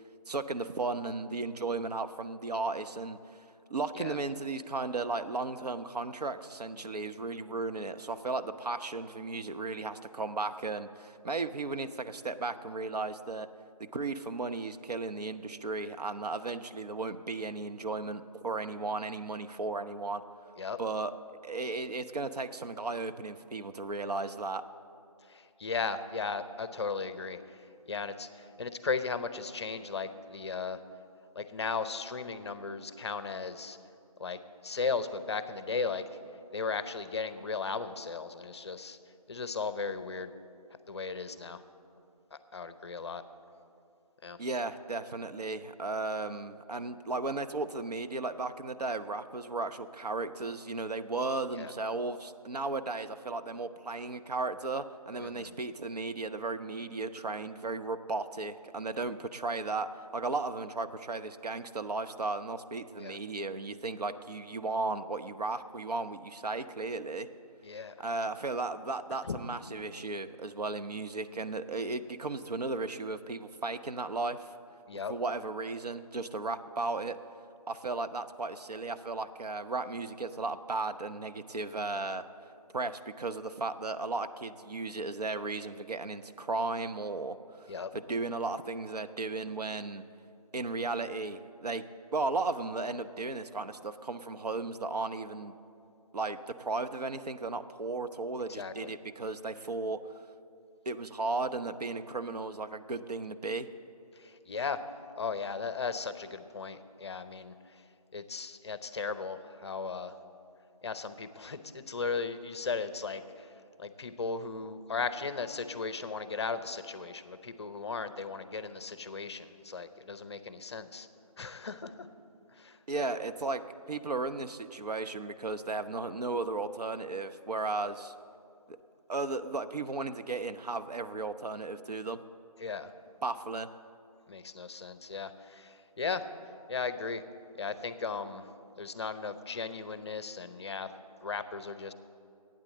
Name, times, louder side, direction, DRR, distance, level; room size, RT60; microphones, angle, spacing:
voice 1, 0.3-3.2 3.7-13.5 13.9-20.2 20.8-21.1 21.4-24.6 44.4-67.3 68.0-74.5 75.1-77.2 77.7-82.2 82.7-87.4 87.9-90.0 90.5-91.8 92.1-95.5 96.1-100.0 100.9-103.7 122.9-123.6 123.9-128.1 128.7-128.8 129.1-132.2 133.2-133.7, right 3 dB, 90° right, 10 dB, 0.8 m, -35 dB
voice 2, 25.3-30.8 31.3-33.8 34.2-36.0 36.5-39.0 39.3-40.3 40.9-41.6 42.3-43.2 44.2-44.4 51.6-51.7 55.2-55.5 63.0-63.2 67.6-67.9 69.2-69.4 74.9-75.1 87.7-87.9 98.5-98.9 104.2-104.8 105.1-107.8 108.1-110.1 110.8-113.5 113.8-121.1 121.4-122.1 122.5-122.8 127.8-127.9 132.6-132.9 134.3-136.3 136.7-137.2 137.6-138.5 138.8-140.9 141.2-141.9, left 4 dB, 45° left, 12 dB, 0.6 m, -36 dB
11.5 x 9.0 x 7.4 m, 2.5 s
figure-of-eight pair, 160°, 20 cm